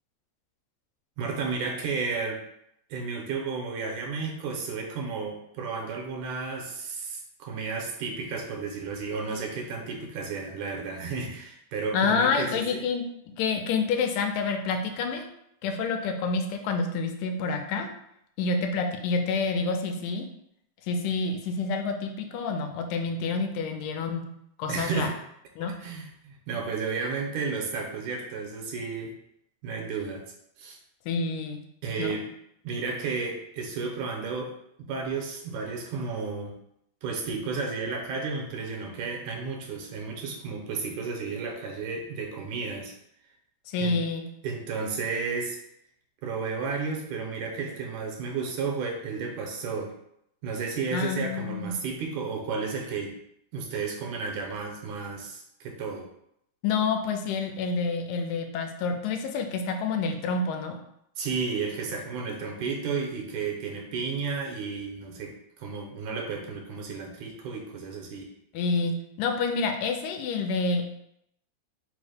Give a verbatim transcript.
Marta, mira que en mi último como viaje a México estuve como probando algunas comidas típicas, por decirlo así, o no sé qué tan típicas sean, la verdad. Pero una Ay, que sí, oye, est- qué, qué, qué interesante. A ver, platícame, ¿qué fue lo que comiste cuando estuviste por acá? Y yo te plati- y yo te digo si sí, si sí, si sí es algo típico o no, o te mintieron y te vendieron cosas raras, ¿no? no, pues obviamente los tacos, ¿cierto? Eso sí, no hay dudas. Sí, ¿no? Eh, mira que estuve probando varios, varios como puesticos así de la calle, me impresionó que hay muchos, hay muchos como puesticos así de la calle de, de comidas. En- Sí. entonces, probé varios, pero mira que el que más me gustó fue el de pastor. No sé si ese sea como el más Ah. típico o cuál es el que ustedes comen allá más, más que todo. No, pues sí, el, el de, el de pastor. Tú dices el que está como en el trompo, ¿no? Sí, el que está como en el trompito y, y que tiene piña y no sé, como uno le puede poner como cilantrico y cosas así. Y no, pues mira, ese y el de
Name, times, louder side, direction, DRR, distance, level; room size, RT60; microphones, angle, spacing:
voice 1, 1.2-2.4 2.9-12.8 24.7-25.1 25.8-29.2 29.6-30.3 30.6-30.8 31.8-32.3 32.6-36.6 37.0-42.9 43.8-44.0 44.4-45.6 46.2-49.9 50.4-53.2 53.5-56.1 61.2-68.3, right 4 dB, 80° right, 0 dB, 2.1 m, -32 dB
voice 2, 11.9-15.3 15.6-17.9 18.4-20.3 20.8-24.2 24.6-25.1 25.6-25.7 31.1-31.6 32.0-32.2 43.7-44.2 50.9-51.7 56.6-60.8 68.5-70.8, left 4 dB, 85° left, 4 dB, 2.1 m, -28 dB
5.1 x 2.1 x 4.8 m, 0.76 s
omnidirectional pair, 3.7 m